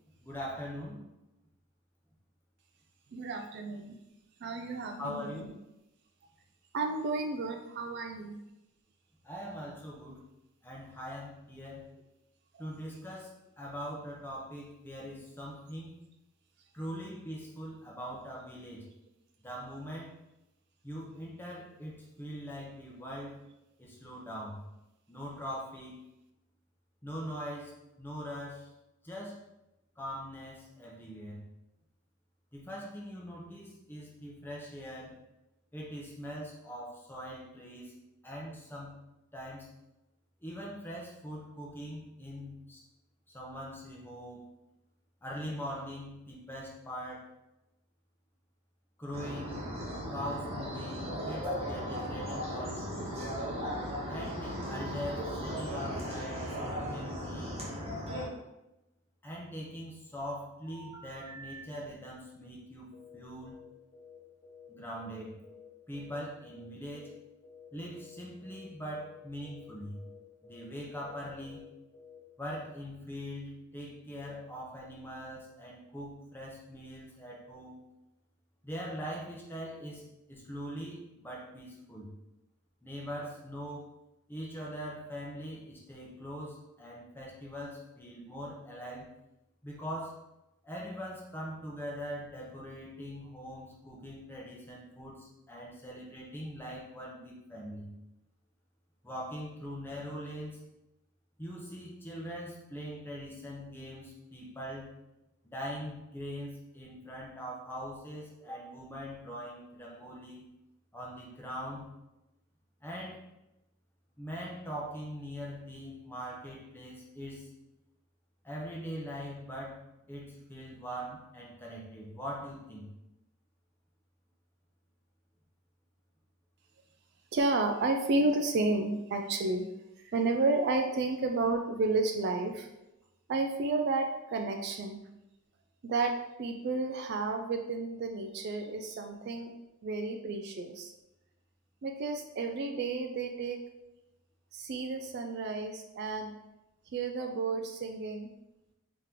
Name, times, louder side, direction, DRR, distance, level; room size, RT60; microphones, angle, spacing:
voice 1, 0.2-1.0 5.0-5.5 9.2-10.2 10.6-11.9 12.6-13.3 13.6-16.0 16.7-18.9 19.4-20.1 20.8-23.4 23.8-24.6 25.1-26.0 27.0-28.7 29.0-29.4 30.0-31.4 32.5-35.1 35.7-37.9 38.2-39.0 39.3-39.7 40.4-42.8 43.3-44.5 45.2-47.3 49.0-49.6 50.1-53.3 54.1-57.6 59.2-63.6 64.7-65.4 65.9-67.1 67.7-70.0 70.4-71.7 72.4-77.8 78.6-82.1 82.8-83.9 84.3-89.1 89.6-90.2 90.6-97.9 99.0-100.6 101.4-104.9 105.4-110.5 110.9-111.9 112.8-113.2 114.2-117.5 118.4-122.9, equal, 10° left, -4 dB, 0.7 m, -42 dB
voice 2, 3.1-4.0 4.4-5.5 6.7-8.4 12.5-12.6 127.3-129.7 130.0-132.7 133.3-135.0 135.8-139.5 139.8-140.9 141.8-143.6 144.5-146.3 146.9-148.3, right 3 dB, 50° right, 4 dB, 0.3 m, -31 dB
sound 1, 49.1-58.2, equal, 30° right, 0.8 m, -37 dB
sound 2, 60.7-61.6 62.9-66.7 66.9-67.2 67.4-67.7 67.9-68.2 68.4-68.7 68.9-72.2, left 1 dB, 55° left, 1.0 m, -52 dB
3.7 x 2.9 x 3.6 m, 0.94 s
head